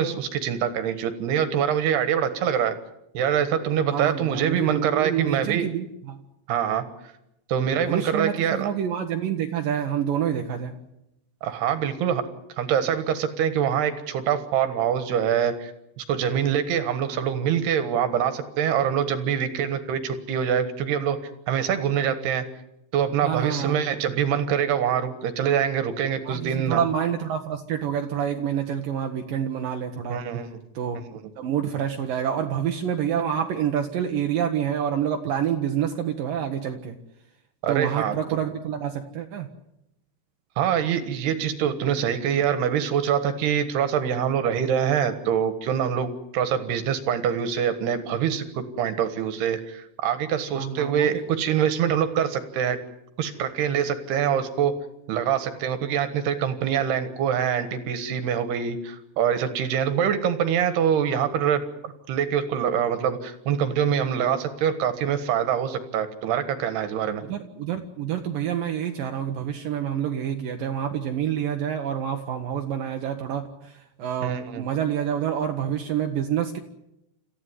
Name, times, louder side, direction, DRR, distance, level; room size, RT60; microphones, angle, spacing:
voice 1, 0.0-2.7 3.1-5.7 6.5-6.8 7.5-8.7 11.4-12.2 12.6-15.7 16.0-21.2 21.5-22.4 22.9-26.8 30.1-30.5 31.1-31.2 37.6-38.2 40.6-52.8 53.2-54.7 55.1-67.2 74.2-74.6, right 8 dB, 65° right, 11 dB, 3.0 m, -24 dB
voice 2, 3.9-6.2 7.8-10.8 23.2-23.8 26.2-30.2 30.7-31.0 31.4-37.0 37.7-39.5 50.5-51.2 67.2-76.6, right 9 dB, 90° right, 5 dB, 1.9 m, -27 dB
27.5 x 15.0 x 9.7 m, 0.85 s
omnidirectional pair, 5.9 m